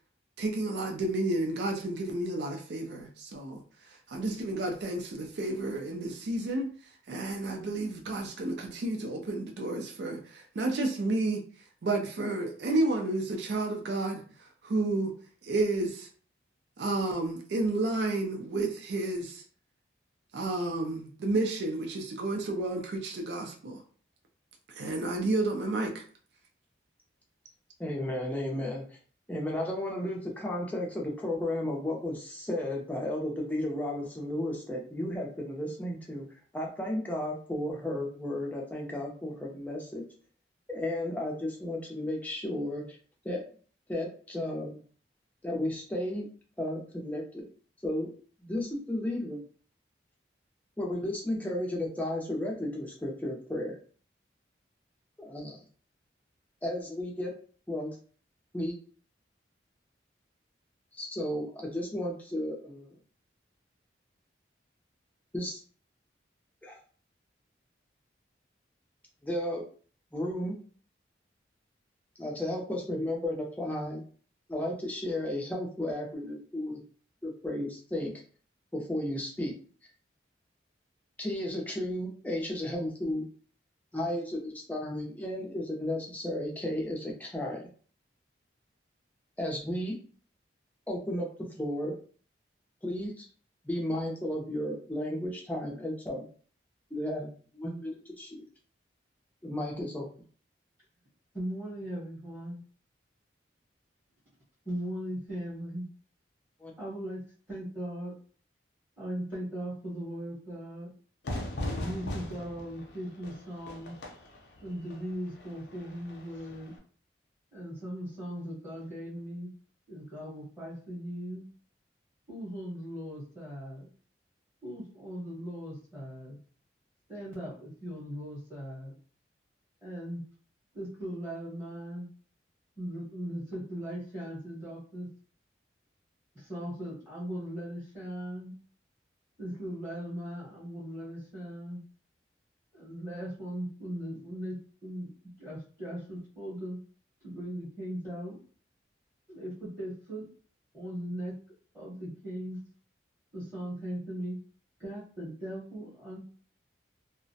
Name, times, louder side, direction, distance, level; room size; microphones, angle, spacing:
voice 1, 0.4-6.7 7.1-11.4 11.8-15.1 15.4-16.1 16.8-19.4 20.3-23.8 24.7-26.0, right 2 dB, 65° right, 0.4 m, -31 dB
voice 2, 27.8-29.0 29.3-36.3 36.5-40.0 40.7-43.0 43.2-43.4 43.9-44.8 45.4-46.3 46.6-47.5 47.8-48.1 48.4-49.4 50.8-53.8 55.2-55.6 56.6-57.3 57.7-58.0 58.5-58.7 60.9-63.0 65.3-65.6 66.6-66.8 69.2-69.6 70.1-70.6 72.2-74.0 74.5-76.8 77.2-78.1 78.7-79.5 81.2-83.3 83.9-87.7 89.4-90.0 90.9-91.3 91.6-91.9 92.8-93.3 93.6-96.3 96.9-98.5 99.4-100.1 106.6-106.7, left 1 dB, 10° left, 0.4 m, -33 dB
voice 3, 101.3-102.6 104.6-105.9 106.8-107.2 107.5-108.1 109.0-110.9 111.7-113.9 114.6-116.7 117.5-119.5 119.9-121.4 122.3-123.9 124.6-126.4 127.1-128.9 129.8-130.2 130.7-132.1 132.8-135.1 136.3-138.5 139.4-141.8 142.7-145.1 145.4-146.8 147.2-148.4 149.3-150.3 150.7-151.3 151.7-152.6 153.3-154.4 154.8-156.2, equal, 10° right, 0.9 m, -38 dB
Fire / Fireworks, 111.2-116.8, left 1 dB, 65° left, 0.5 m, -39 dB
2.3 x 2.0 x 2.6 m
head